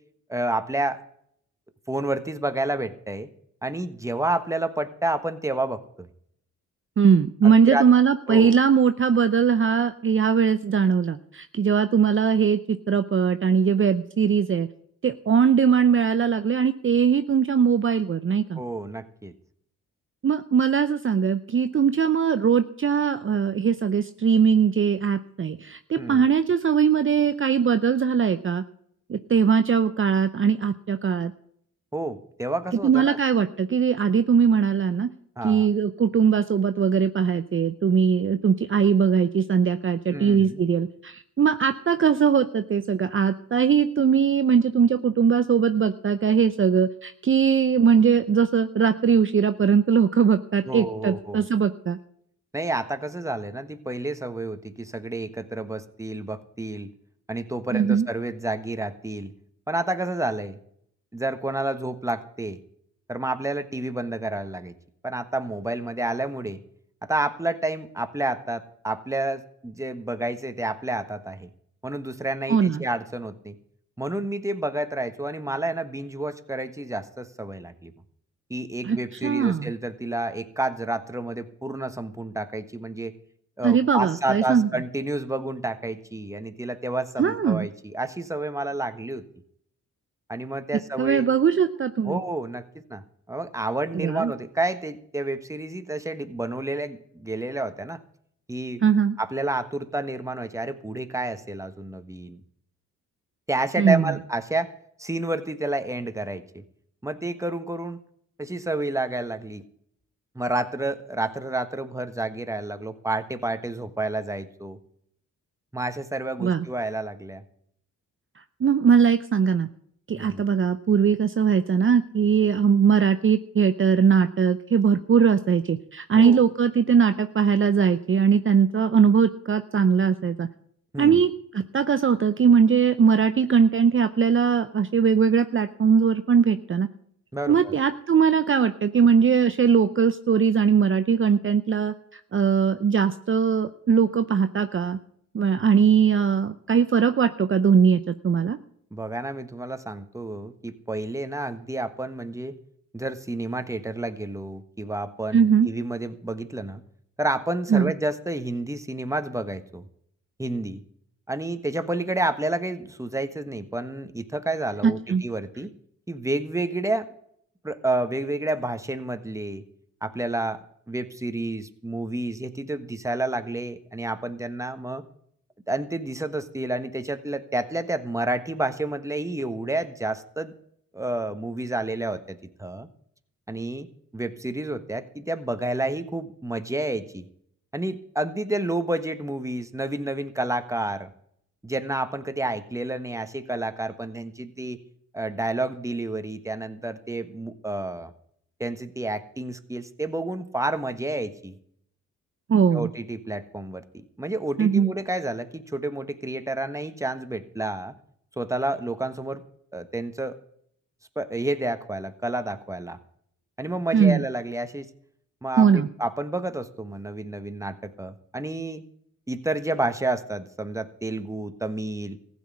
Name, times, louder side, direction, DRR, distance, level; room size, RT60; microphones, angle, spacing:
voice 1, 0.3-1.0 1.9-3.3 3.6-6.1 7.4-7.9 8.3-8.5 18.6-19.3 26.0-26.2 31.9-33.2 35.4-35.7 40.1-40.6 50.6-51.5 52.5-56.9 57.3-59.3 59.7-60.6 61.1-62.6 63.1-64.7 65.0-66.6 67.0-71.5 71.8-73.6 74.0-77.9 78.5-83.1 83.6-89.2 90.3-91.3 92.0-93.0 93.3-98.0 98.5-98.8 99.2-102.4 103.5-104.7 105.0-106.6 107.0-108.0 108.4-109.6 110.3-114.8 115.7-117.4 120.1-120.4 126.1-126.4 130.9-131.2 137.3-137.7 148.9-152.6 152.9-156.8 157.2-159.8 160.4-160.8 161.3-165.7 166.1-167.1 167.6-169.6 170.0-175.0 175.7-180.5 180.9-182.9 183.5-183.9 184.1-187.2 187.7-191.1 191.6-194.8 195.1-198.1 198.6-201.5 202.7-203.8 204.2-207.9 208.4-209.4 209.7-210.4 211.1-213.0 213.6-214.9 215.4-218.8 219.3-222.2, right 2 dB, 10° right, 9 dB, 1.3 m, -30 dB
voice 2, 7.0-14.7 15.0-18.6 20.2-28.6 29.1-31.3 32.8-35.1 35.4-52.0 57.7-58.1 72.5-72.8 78.8-79.0 79.2-79.7 83.6-84.7 87.2-87.7 91.0-92.2 93.9-94.3 98.8-99.2 103.8-104.1 116.4-116.7 118.6-119.7 120.1-130.5 131.0-136.9 137.5-145.0 145.3-148.6 155.3-155.7 157.7-157.9 164.8-165.2 202.5-202.9 204.6-204.9 213.9-214.2 215.6-215.9, right 7 dB, 40° right, 10 dB, 0.6 m, -20 dB
15.0 x 6.3 x 9.7 m, 0.67 s
cardioid pair, 65°, 34 cm